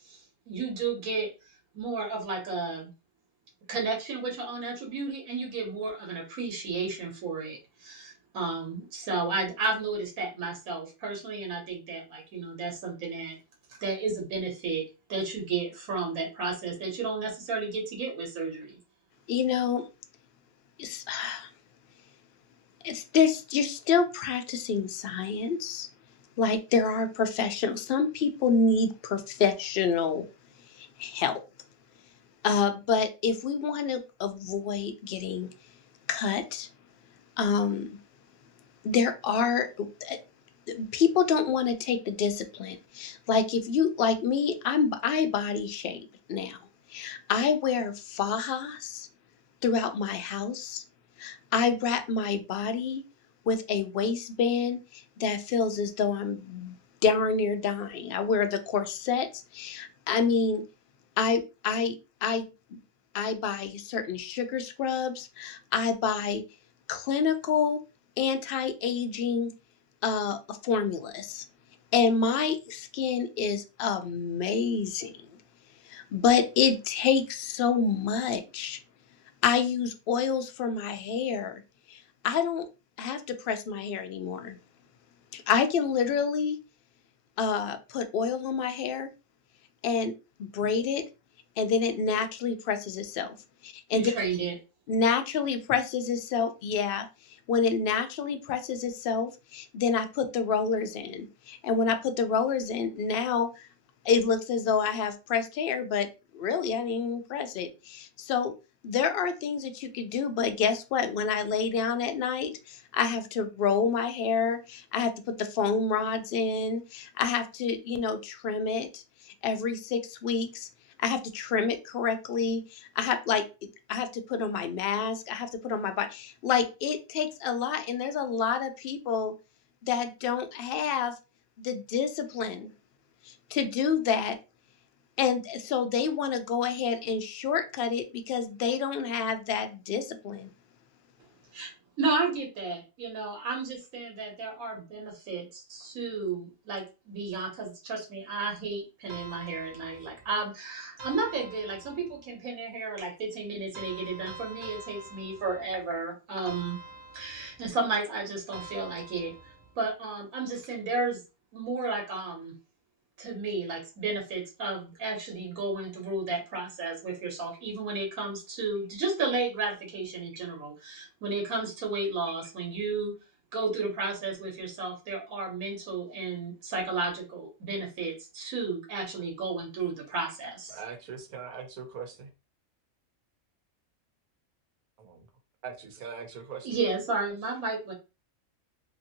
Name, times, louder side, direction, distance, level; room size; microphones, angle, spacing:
voice 1, 0.5-1.3 1.7-2.9 3.7-13.4 13.8-18.8 93.9-94.5 141.5-156.8 157.1-159.3 159.8-161.2 161.5-162.5 163.2-173.1 173.5-180.8 186.6-187.9, right 3 dB, 75° right, 1.4 m, -33 dB
voice 2, 19.3-19.9 20.8-21.5 22.8-25.9 26.4-30.2 30.7-31.4 32.4-35.5 36.1-36.7 37.4-37.9 38.8-40.2 40.7-46.6 46.9-49.1 49.6-50.8 51.2-53.0 53.5-56.7 57.0-60.6 61.2-62.0 62.2-62.5 63.1-66.4 66.9-67.8 68.2-69.5 70.0-71.4 71.9-75.4 75.9-78.8 79.4-81.6 81.9-82.7 83.0-84.6 85.3-86.6 87.4-89.1 89.8-90.1 90.4-91.0 91.6-93.4 93.6-94.1 94.9-97.1 97.5-103.7 104.0-106.1 106.3-108.5 108.8-120.7 121.0-129.3 129.9-131.1 131.6-132.7 133.3-134.4 135.2-140.5, left 6 dB, 70° left, 0.5 m, -28 dB
sound 1, 149.1-150.4 151.0-152.3 153.7-155.9 156.5-157.8 158.5-159.8, right 3 dB, 50° right, 0.9 m, -46 dB
voice 3, 180.7-182.3 185.0-185.3 185.6-186.8, right 6 dB, 90° right, 1.3 m, -41 dB
2.9 x 2.6 x 2.7 m
omnidirectional pair, 1.5 m